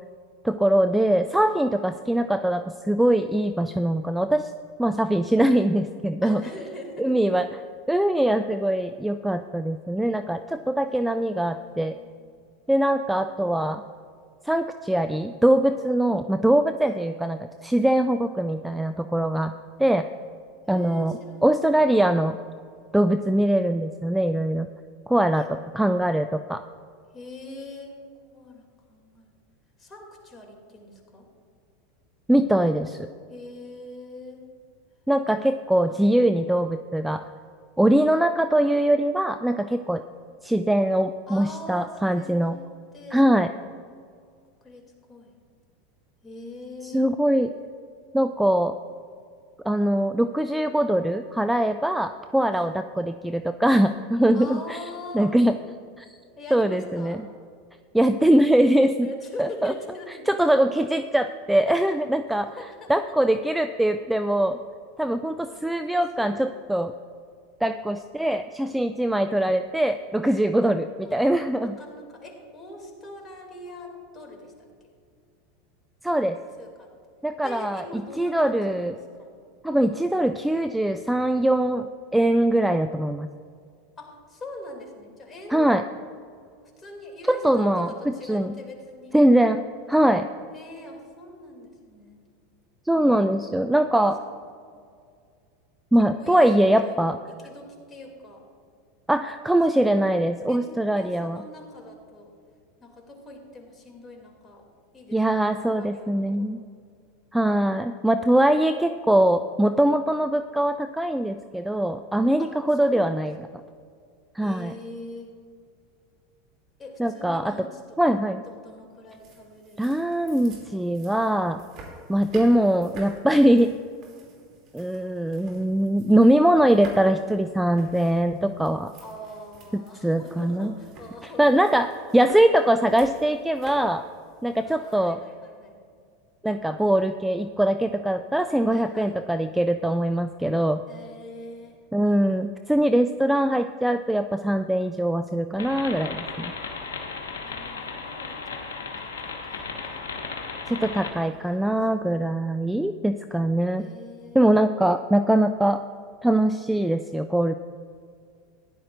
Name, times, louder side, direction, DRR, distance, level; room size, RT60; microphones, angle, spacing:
voice 1, 0.4-4.5 4.8-6.4 7.0-7.4 7.9-12.0 12.7-13.8 14.4-19.5 19.8-20.1 20.7-21.1 21.4-22.4 22.9-24.7 25.1-25.4 25.7-26.6 32.3-33.1 35.1-37.2 37.8-40.0 40.4-42.6 43.1-43.5 46.9-47.5 48.1-48.7 49.7-54.8 55.1-55.6 56.0-56.1 56.5-57.3 57.9-59.1 59.4-59.7 60.3-62.5 62.9-64.6 65.0-66.9 67.6-71.8 76.0-76.4 77.2-77.8 78.2-78.9 79.6-81.9 82.1-83.3 85.5-85.8 87.3-88.5 89.1-89.6 89.9-90.3 92.9-94.2 95.9-97.2 99.1-101.4 105.1-106.6 107.3-113.3 114.3-114.7 117.0-117.6 118.0-118.4 119.8-121.6 122.1-123.7 124.7-128.9 129.7-130.7 131.4-134.0 134.4-135.2 136.4-140.8 141.9-146.5 150.7-153.8 154.3-155.8 156.2-157.5, right 1 dB, 5° right, 9 dB, 0.4 m, -22 dB
voice 2, 1.2-2.2 6.2-7.3 10.9-12.2 13.7-13.8 16.8-17.0 20.7-21.8 25.3-25.5 27.1-28.0 28.3-29.3 29.8-31.3 33.3-34.4 35.3-35.4 35.9-36.0 41.3-42.7 42.9-43.3 44.6-45.3 46.2-47.1 52.5-52.7 54.3-55.4 56.4-57.2 59.0-60.3 61.7-62.0 62.3-63.2 65.4-66.7 71.0-74.7 76.6-76.9 77.4-79.3 84.0-85.7 86.8-89.2 90.0-90.1 90.5-92.2 94.0-94.1 94.7-94.8 96.0-98.5 99.7-100.1 100.5-102.3 102.8-104.7 104.9-106.5 108.3-108.9 112.4-112.5 112.8-113.2 114.4-115.3 116.8-118.2 118.4-120.0 129.0-132.1 134.6-135.8 138.7-139.2 140.9-142.5 146.9-147.0 147.4-148.6 149.0-150.1 151.3-151.7 152.0-152.4 153.8-154.4, left 1 dB, 25° left, 1 dB, 2.7 m, -43 dB
sound 1, 119.1-134.9, right 3 dB, 45° right, 2.8 m, -48 dB
sound 2, 145.6-151.1, left 5 dB, 85° left, 1.4 m, -35 dB
15.0 x 11.0 x 2.6 m, 2.2 s
hypercardioid pair, 95°, 0 cm